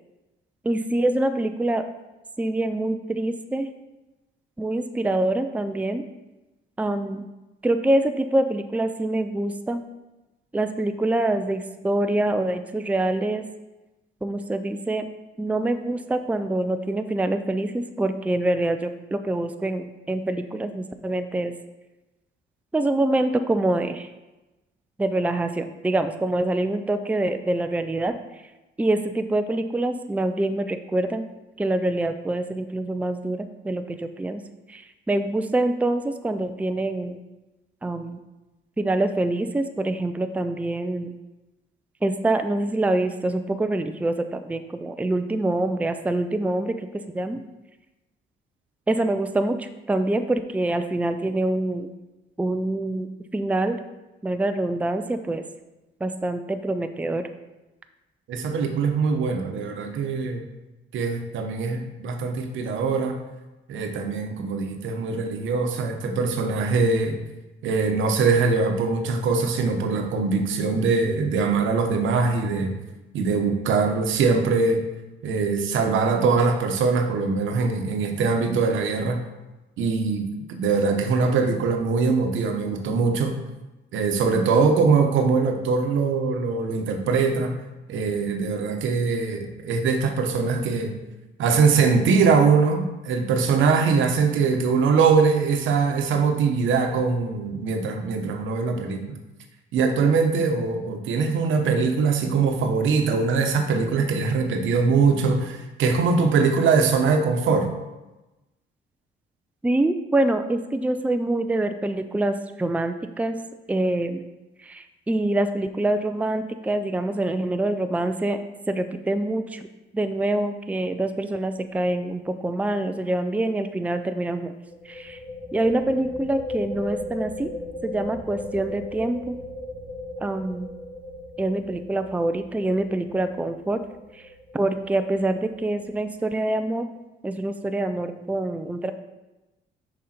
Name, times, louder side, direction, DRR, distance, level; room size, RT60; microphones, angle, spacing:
voice 1, 0.6-1.8 2.4-3.7 4.6-6.0 6.8-7.2 7.6-9.8 10.5-13.4 14.2-15.1 15.4-21.5 22.7-24.1 25.0-28.2 28.8-31.3 31.6-34.4 34.7-37.2 37.8-38.2 38.8-41.1 42.0-46.7 47.1-47.4 48.9-51.9 52.4-53.1 53.3-53.8 54.2-55.4 56.0-57.2 109.6-113.4 113.7-114.2 114.6-118.4 118.7-119.7 119.9-124.5 124.9-125.2 125.5-127.5 127.8-129.3 130.2-130.7 131.4-133.8 134.5-136.9 137.2-138.9, right 1 dB, 5° right, 8 dB, 0.5 m, -25 dB
voice 2, 58.3-60.4 60.9-63.2 63.7-67.2 67.6-72.8 73.1-74.8 75.2-79.2 79.8-83.4 83.9-87.5 87.9-90.9 91.4-99.2 99.7-107.7, right 4 dB, 80° right, 5 dB, 1.0 m, -22 dB
sound 1, 121.5-121.8 122.1-122.2 124.6-136.0, left 2 dB, 60° left, 1.9 m, -37 dB
6.4 x 5.1 x 4.4 m, 1.0 s
cardioid pair, 90°, 20 cm